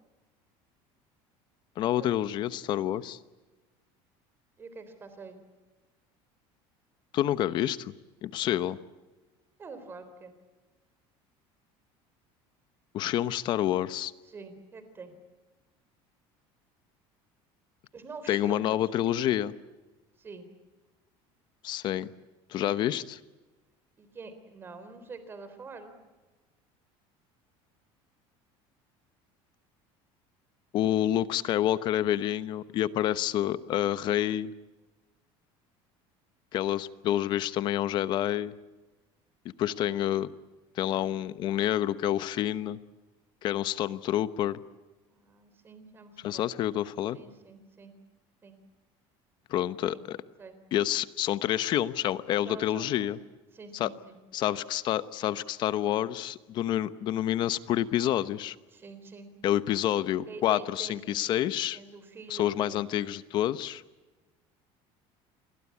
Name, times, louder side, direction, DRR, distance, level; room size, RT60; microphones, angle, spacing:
voice 1, 1.8-3.2 7.1-7.9 8.2-8.8 12.9-14.1 18.3-19.5 21.6-22.1 22.5-23.2 30.7-34.5 36.5-38.5 39.6-40.3 40.8-42.8 43.4-44.6 46.2-47.2 49.5-50.2 50.7-53.2 53.7-53.9 54.3-58.6 59.4-61.8 62.3-63.8, left 12 dB, 40° left, 14 dB, 1.0 m, -28 dB
voice 2, 4.6-5.4 9.6-10.3 14.3-15.1 17.9-18.9 20.2-20.5 24.0-25.9 45.1-46.5 47.1-47.9 48.4-48.6 49.9-50.0 50.4-50.5 52.4-53.1 53.5-54.2 54.6-54.7 58.7-59.3 60.3-61.1 61.7-62.9, right 4 dB, 20° right, 10 dB, 3.7 m, -46 dB
29.0 x 22.5 x 8.5 m, 1.2 s
cardioid pair, 175°, 12 cm